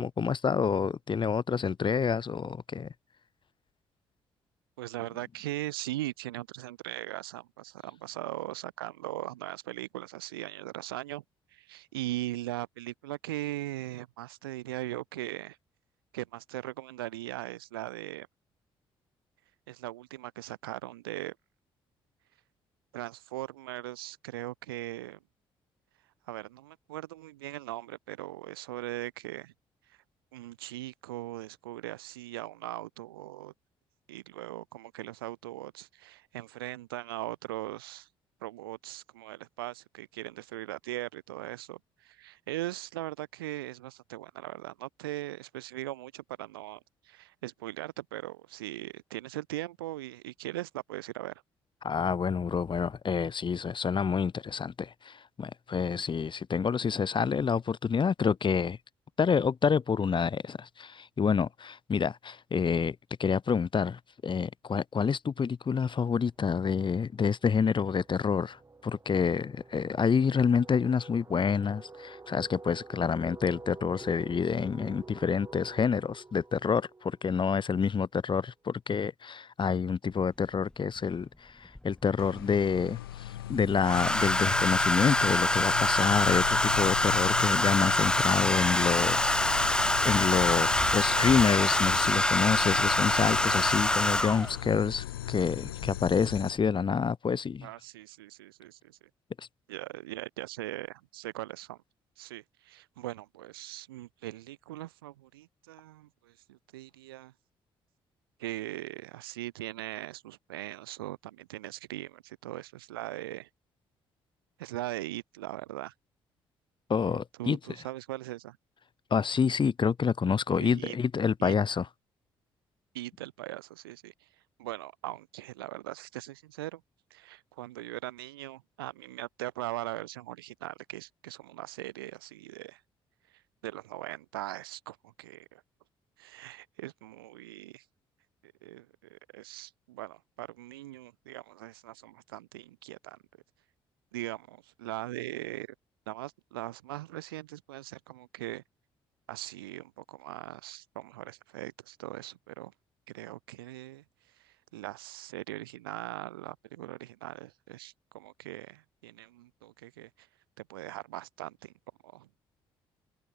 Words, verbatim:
¿Cómo, cómo ha estado? ¿Tiene otras entregas o qué? Pues la verdad que sí, tiene otras entregas, han pasado, han pasado sacando nuevas películas así año tras año. Y la película que más te diría yo que, que más te recomendaría es la de, es la última que sacaron de Transformers, creo que, a ver, no me acuerdo muy bien el nombre, pero es sobre de que un chico descubre así a un Autobot y luego como que los Autobots enfrentan a otros robots como del espacio que quieren destruir la Tierra y todo eso. Es la verdad que es bastante buena, la verdad. No te especifico mucho para no spoilearte, pero si tienes el tiempo y, y quieres, la puedes ir a ver. Ah, bueno, bro, bueno, eh, sí, su- suena muy interesante. Bueno, pues si, si tengo, si se sale la oportunidad, creo que optaré, optaré por una de esas. Y bueno, mira, eh, te quería preguntar, eh, ¿cuál, cuál es tu película favorita de, de este género de terror? Porque eh, ahí realmente hay unas muy buenas. Sabes que pues claramente el terror se divide en, en diferentes géneros de terror, porque no es el mismo terror, porque hay un tipo de terror que es el el terror de, de la, del desconocimiento de lo que va a pasar, hay otro tipo de terror que es ya más centrado en los, en los screamers, no sé si los conoces, que son saltos así como jump scares que, que aparecen así de la nada, pues y Ah, sí, sí, sí, sí, sí, sí. es- Ya, ya, ya sé, sé cuáles son. Sí. Bueno, pues mi película favorita, pues yo te diría que así tiene suspenso, también tiene screamers y todo eso. Es la de, es la de It, la verdad. oh, ¿Tú, It, tú sabes cuál es esa? ah, sí, sí, creo que la conozco, It, It, It el It, payaso. It del payaso, sí, sí. Bueno, aunque la verdad, si te soy sincero, cuando yo era niño, a mí me aterraba la versión original, que es, que son una serie así de, de los noventa. Es como que es muy, eh, eh, es, bueno, para un niño, digamos, las escenas son bastante inquietantes. Digamos, la de, la más, las más recientes pueden ser como que así un poco más, con mejores efectos y todo eso, pero creo que la serie original, la película original es, es como que tiene un toque que te puede dejar bastante incómodo.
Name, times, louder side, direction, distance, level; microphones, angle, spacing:
voice 1, 0.0-2.9 51.8-58.8 59.2-97.7 99.4-99.5 116.9-117.6 119.1-121.9, left 6 dB, 45° left, 3.0 m, -28 dB
voice 2, 4.8-11.2 11.5-15.6 16.1-18.3 19.7-21.4 22.9-25.2 26.3-29.5 29.9-30.0 30.3-33.5 34.1-38.1 38.4-51.3 97.6-99.0 99.7-101.8 102.2-107.3 108.4-113.5 114.6-115.9 117.4-118.6 120.6-121.0 121.4-121.5 122.9-124.3 124.6-126.8 127.1-132.8 133.3-135.6 136.2-137.8 138.4-143.2 144.1-145.7 146.1-148.6 149.3-152.7 153.1-154.0 154.4-160.3 160.6-161.7 162.0-162.3, right 16 dB, 85° right, 3.1 m, -40 dB
sound 1, 66.4-77.9, right 3 dB, 25° right, 5.2 m, -49 dB
Domestic sounds home sounds, 80.2-80.3 81.7-82.4 83.8-94.6 95.8-96.1 96.3-96.7, left 1 dB, 5° left, 0.8 m, -26 dB
sound 2, 82.2-96.5, left 13 dB, 90° left, 0.8 m, -37 dB
hypercardioid pair, 45°, 12 cm